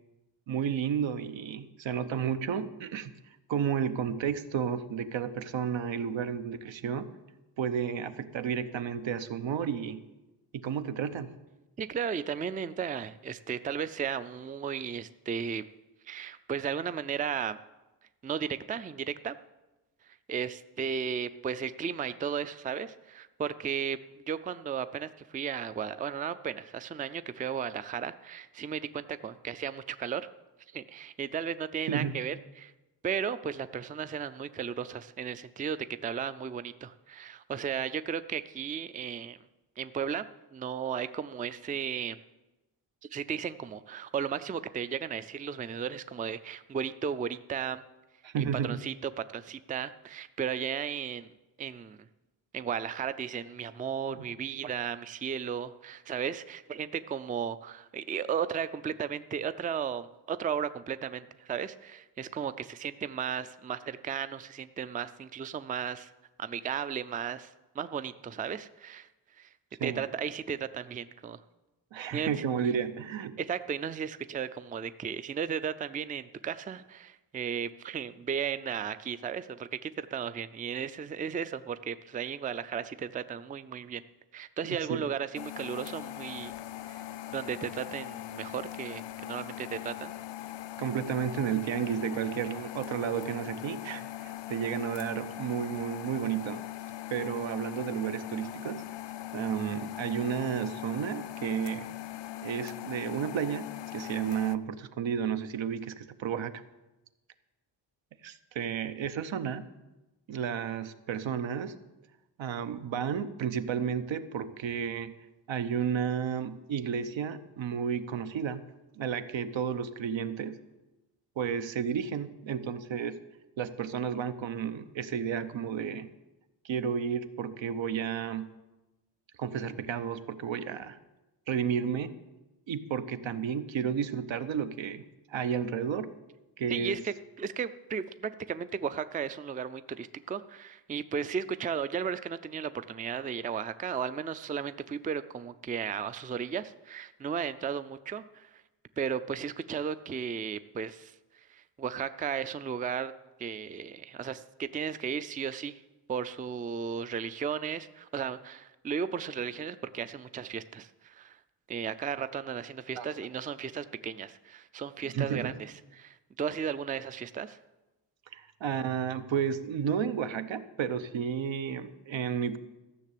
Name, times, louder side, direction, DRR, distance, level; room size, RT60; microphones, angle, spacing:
voice 1, 0.5-3.1 3.5-7.1 7.6-10.0 10.5-11.3 31.9-32.1 48.2-48.8 54.1-54.2 69.8-70.0 71.9-73.4 84.6-85.0 90.8-96.6 97.1-98.8 99.3-101.9 102.4-106.5 108.2-109.7 110.3-111.7 112.4-115.1 115.5-118.6 119.0-120.6 121.4-123.2 123.6-126.1 126.6-128.5 129.4-131.0 131.5-132.1 132.7-135.0 135.3-136.1 136.6-137.0 162.9-163.1 165.0-165.5 168.3-172.6, right 8 dB, 85° right, 10 dB, 0.9 m, -32 dB
voice 2, 11.8-15.6 16.1-17.6 18.2-19.4 20.3-24.0 24.3-30.3 30.7-32.7 33.0-39.4 39.8-42.2 43.1-47.8 48.4-51.3 51.6-52.0 52.5-66.1 66.4-67.5 67.8-69.1 69.4-69.5 69.8-71.4 72.0-72.4 73.4-84.0 84.3-86.5 86.8-87.0 87.3-90.1 136.7-148.6 149.0-151.1 151.5-153.1 153.4-155.8 156.1-161.4 161.7-167.6, right 7 dB, 20° right, 13 dB, 0.3 m, -35 dB
sound 1, 85.3-104.6, left 14 dB, 70° left, 0.6 m, -41 dB
13.5 x 6.6 x 8.4 m, 1.0 s
wide cardioid pair, 140°, 44 cm